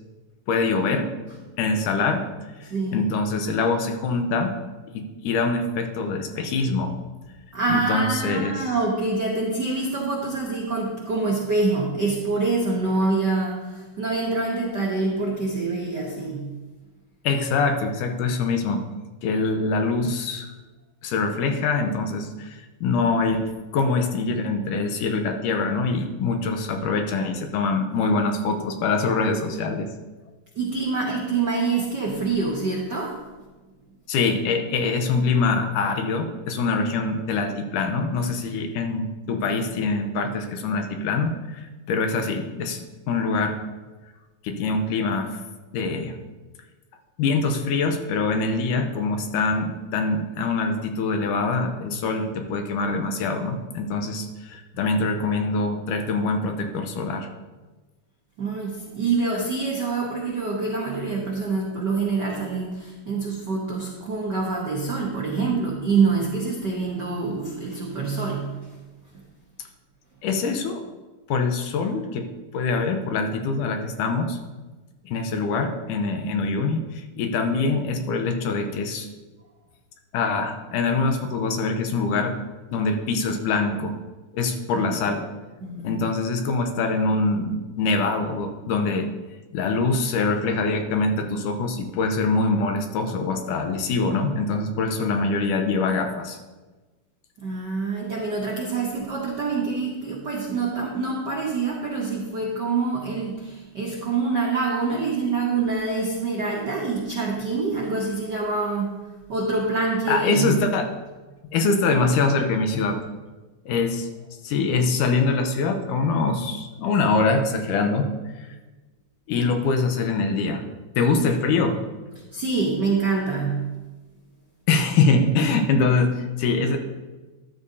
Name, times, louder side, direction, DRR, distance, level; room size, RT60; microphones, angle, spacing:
voice 1, 0.5-1.1 1.6-2.3 2.6-4.5 4.9-7.0 7.7-8.7 17.2-18.8 19.2-20.5 21.0-29.9 34.1-43.6 44.4-45.4 45.7-46.2 47.2-57.3 70.2-70.8 71.3-72.3 72.5-74.4 75.0-79.1 80.1-82.3 82.7-84.0 84.3-85.2 85.8-89.1 89.5-96.4 110.1-110.9 111.5-113.0 113.7-114.1 114.4-118.1 118.4-118.5 119.3-120.6 121.0-121.8 124.7-126.8, left 3 dB, 80° left, 6 dB, 2.4 m, -24 dB
voice 2, 2.7-3.1 7.5-16.6 30.6-33.2 58.4-68.8 84.7-84.9 85.6-86.0 97.4-109.0 109.3-110.5 122.3-123.9, right 3 dB, 65° right, -2 dB, 1.0 m, -26 dB
13.5 x 11.0 x 2.7 m, 1.2 s
omnidirectional pair, 3.7 m